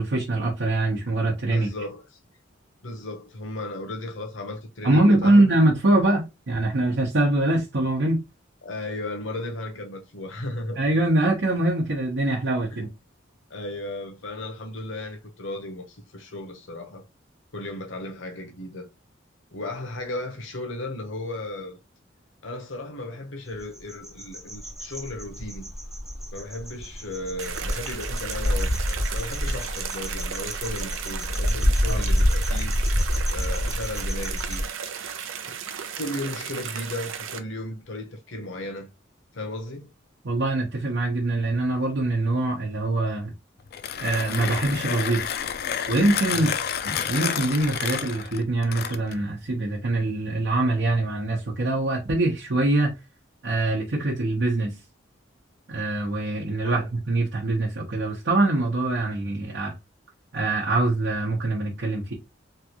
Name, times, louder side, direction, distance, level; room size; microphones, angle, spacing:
voice 1, 0.0-1.7 4.8-8.2 10.8-12.9 31.9-32.0 40.2-43.3 44.0-45.2 45.9-46.5 46.8-52.9 53.4-54.7 55.7-59.7 60.3-62.1, right 2 dB, 60° right, 0.9 m, -23 dB
voice 2, 1.5-2.0 2.8-5.5 8.6-10.8 12.7-12.9 13.5-17.0 17.5-18.9 19.5-21.8 22.4-25.7 26.3-32.7 33.3-34.7 36.0-38.9 39.3-39.9 46.3-46.5 56.6-56.8, left 1 dB, 80° left, 0.9 m, -35 dB
sound 1, 23.6-34.7, equal, ahead, 0.6 m, -27 dB
sound 2, 27.4-37.4, right 7 dB, 85° right, 0.5 m, -35 dB
Mechanisms, 43.6-49.3, left 8 dB, 55° left, 0.4 m, -30 dB
3.2 x 2.4 x 2.9 m
head